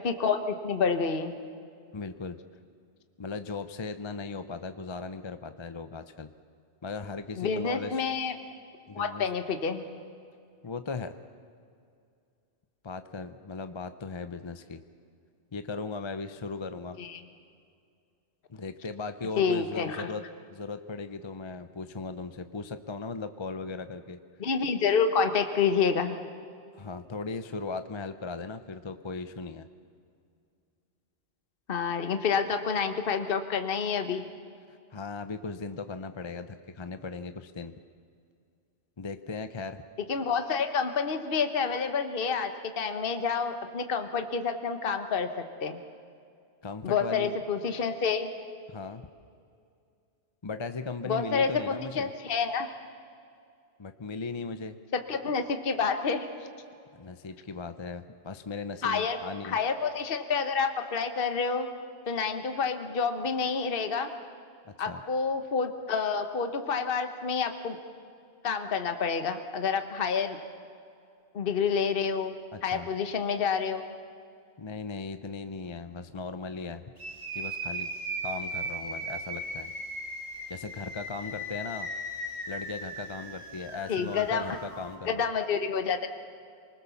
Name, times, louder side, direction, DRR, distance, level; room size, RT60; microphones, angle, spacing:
voice 1, 0.0-1.4 7.4-8.3 9.0-9.9 17.0-17.2 19.4-20.1 24.4-26.1 31.7-34.2 40.1-45.8 46.8-48.3 51.1-52.7 54.9-56.3 58.8-59.2 59.4-61.7 62.1-64.1 64.8-67.8 68.4-70.4 71.3-72.3 72.6-73.8 83.9-84.6 85.1-86.1, left 5 dB, 55° left, 8 dB, 1.3 m, -28 dB
voice 2, 1.9-2.4 3.2-6.3 6.8-8.0 8.9-9.3 10.6-11.2 12.8-14.8 15.5-17.0 18.5-24.2 26.7-29.7 34.7-37.7 39.0-39.8 46.6-47.4 48.7-49.0 50.4-52.1 53.8-54.8 56.9-59.6 64.9-65.0 72.5-72.9 74.6-76.8 77.3-77.9 78.2-79.7 80.5-81.9 82.5-85.3, left 4 dB, 30° left, 10 dB, 0.7 m, -37 dB
sound 1, 77.0-84.9, right 1 dB, 50° right, 4.0 m, -37 dB
28.0 x 20.0 x 7.1 m, 2.4 s
omnidirectional pair, 1.2 m